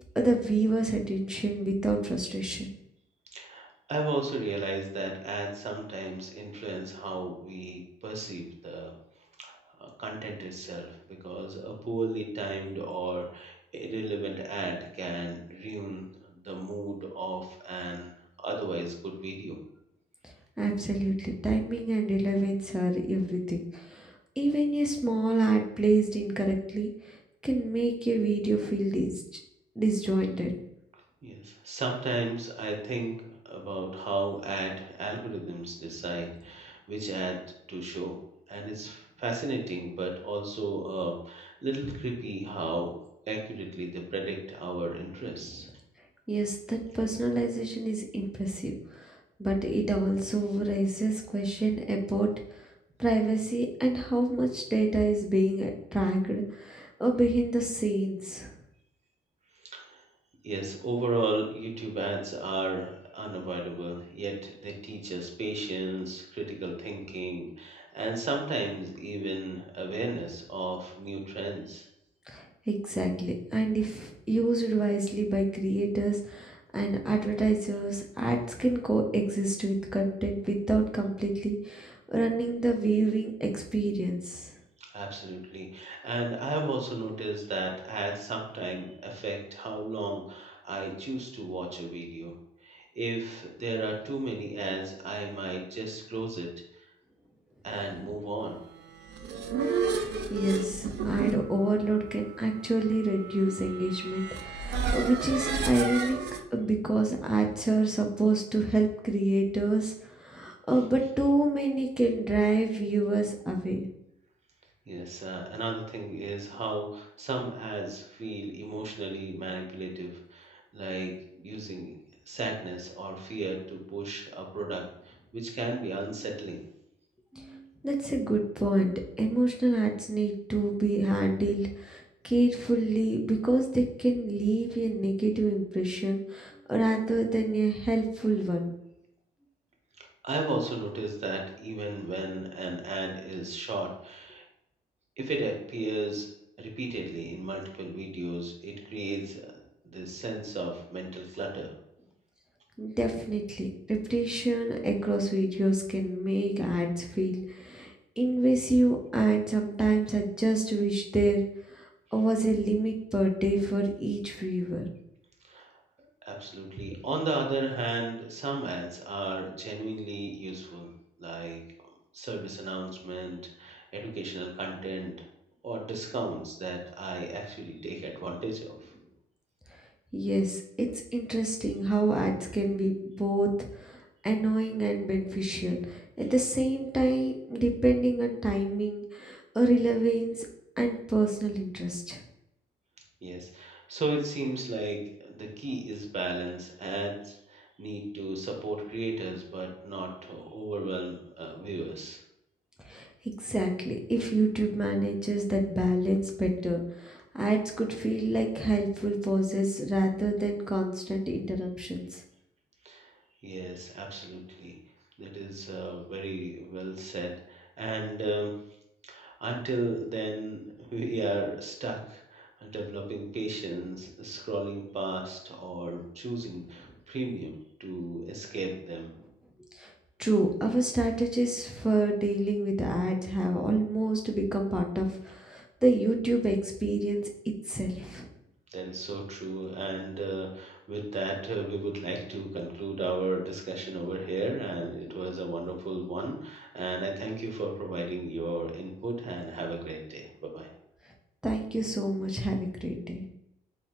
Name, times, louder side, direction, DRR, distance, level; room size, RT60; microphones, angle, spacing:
voice 1, 0.2-2.7 20.2-27.2 27.4-29.4 29.8-30.5 46.3-52.3 52.6-52.7 53.0-58.5 72.3-84.5 100.0-106.2 106.5-113.9 127.3-138.7 152.8-161.4 161.7-164.8 180.1-190.5 190.8-192.2 202.8-203.1 203.4-212.2 229.7-229.9 230.2-237.3 237.7-238.3 251.4-253.2, right 2 dB, 5° right, 1 dB, 0.6 m, -28 dB
voice 2, 3.3-8.9 9.4-18.1 18.4-19.6 31.2-37.4 37.7-38.2 38.5-42.9 43.3-45.7 59.6-60.0 60.4-71.9 84.9-92.3 92.6-96.5 96.7-96.9 97.6-98.6 114.9-122.0 122.3-126.6 140.0-144.4 145.2-146.3 146.6-149.4 149.8-151.7 165.4-170.9 171.2-171.6 172.1-175.3 175.6-178.9 193.2-202.2 212.8-213.1 213.4-214.7 215.2-218.5 219.0-227.5 227.8-229.1 238.7-250.7, right 2 dB, 40° right, 2 dB, 0.9 m, -35 dB
sound 1, 98.9-106.4, right 5 dB, 75° right, 0.5 m, -32 dB
3.8 x 2.7 x 2.9 m, 0.80 s
cardioid pair, 80°, 18 cm